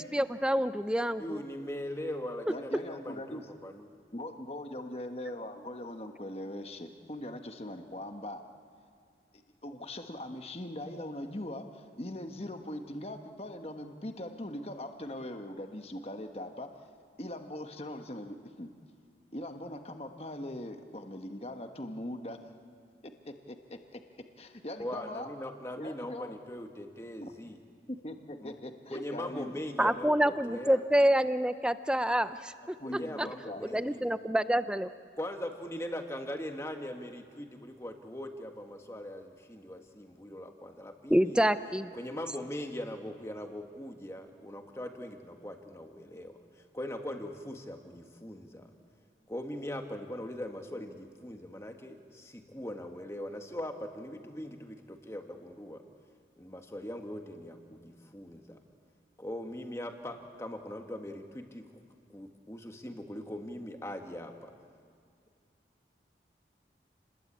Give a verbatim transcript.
pia kwa sababu ndugu yangu. Nimeelewa lakini naomba nikufafanue. Ngoja hujaelewa, ngoja kwanza nikueleweshe. Fundi anachosema ni kwamba ukishasema ameshinda ila unajua ile zero point ngapi pale ndo amempita tu, ni kama hapo tena wewe udadisi ukaleta hapa ila mbona tena unasema ila mbona kama pale wamelingana tu muda. Yaani na mimi na mimi naomba nitoe utetezi kwenye mambo mengi. Hakuna kujitetea, nimekataa. Udadisi na kubagaza leo. Kwanza fundi nenda kaangalie nani ameretweet kuliko watu wote hapa masuala ya ushindi wa Simba, hilo la kwanza. La pili, itaki kwenye mambo mengi yanapokuja yanapokuja unakuta watu wengi tunakuwa tuna uelewa. Kwa hiyo inakuwa ndio fursa ya kujifunza. Kwa hiyo mimi hapa nilikuwa nauliza maswali nijifunze, maana yake sikuwa na uelewa. Na sio hapa tu, ni vitu vingi tu vikitokea utagundua maswali yangu yote ni ya kujifunza. Kwa hiyo mimi hapa kama kuna mtu ameretweet kuhusu Simba kuliko mimi aje hapa.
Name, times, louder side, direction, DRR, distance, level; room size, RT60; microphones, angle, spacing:
voice 1, 0.0-1.4 29.8-32.8 33.2-33.3 33.7-34.9 41.1-41.9, right 1 dB, 5° right, 12 dB, 0.6 m, -27 dB
voice 2, 1.2-3.9 24.8-27.6 28.4-28.5 28.9-30.8 32.8-34.1 35.2-41.4 41.9-48.7 49.3-55.8 56.4-58.6 59.2-61.7 62.1-64.5, left 1 dB, 15° left, 4 dB, 1.7 m, -41 dB
voice 3, 2.5-3.5 4.1-8.4 9.3-16.7 17.2-18.7 19.3-22.4 23.0-24.0 24.4-25.3 25.8-26.3 27.2-27.3 27.9-29.5 32.8-33.6, left 1 dB, 35° left, 6 dB, 1.4 m, -41 dB
29.5 x 21.0 x 8.6 m, 2.1 s
head